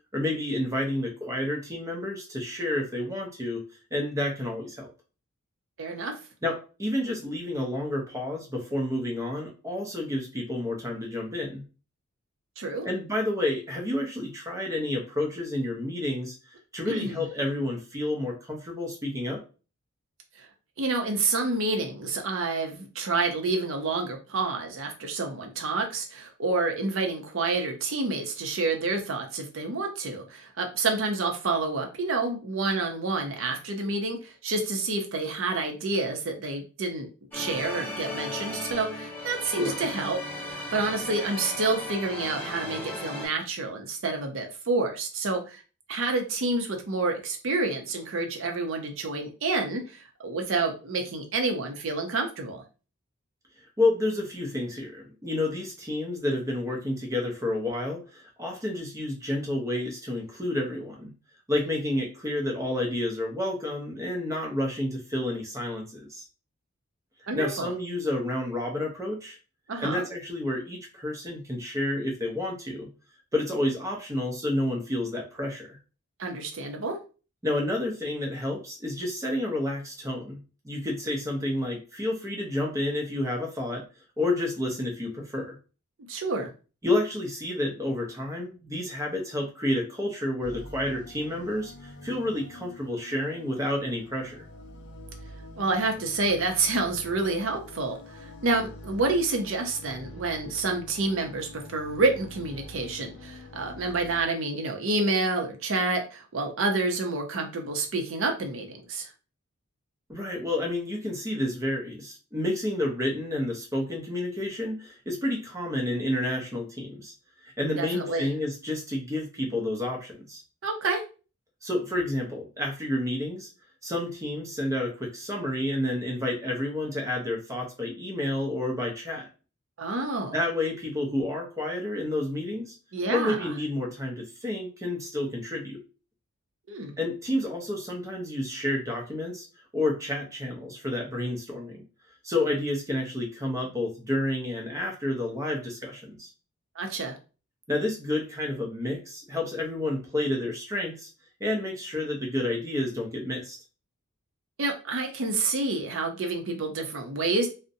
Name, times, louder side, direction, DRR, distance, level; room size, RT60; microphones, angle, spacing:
voice 1, 0.1-3.6 3.9-4.9 6.4-11.6 12.8-19.4 39.4-39.8 53.8-61.1 61.5-66.2 67.2-69.4 69.8-72.9 73.3-75.8 77.4-83.8 84.2-85.6 86.8-94.5 110.1-117.1 117.4-120.4 121.6-123.5 123.8-129.3 130.3-132.8 133.1-135.8 137.0-139.5 139.7-141.8 142.2-146.3 147.7-151.1 151.4-153.6, left 1 dB, 15° right, 0 dB, 0.5 m, -30 dB
voice 2, 5.8-6.1 12.6-12.9 16.9-17.2 20.4-20.5 20.8-37.1 37.3-40.2 40.5-45.6 45.9-52.6 67.3-67.7 69.7-70.0 76.2-77.0 86.1-86.5 95.6-109.1 117.8-118.3 120.6-121.0 129.8-130.4 132.9-133.5 136.7-136.9 146.8-147.2 154.6-157.5, right 3 dB, 60° right, 3 dB, 0.5 m, -28 dB
sound 1, 37.3-43.3, left 1 dB, 10° left, 0.8 m, -36 dB
sound 2, 90.4-104.2, left 2 dB, 50° left, 0.4 m, -46 dB
2.5 x 2.0 x 2.6 m, 0.34 s
head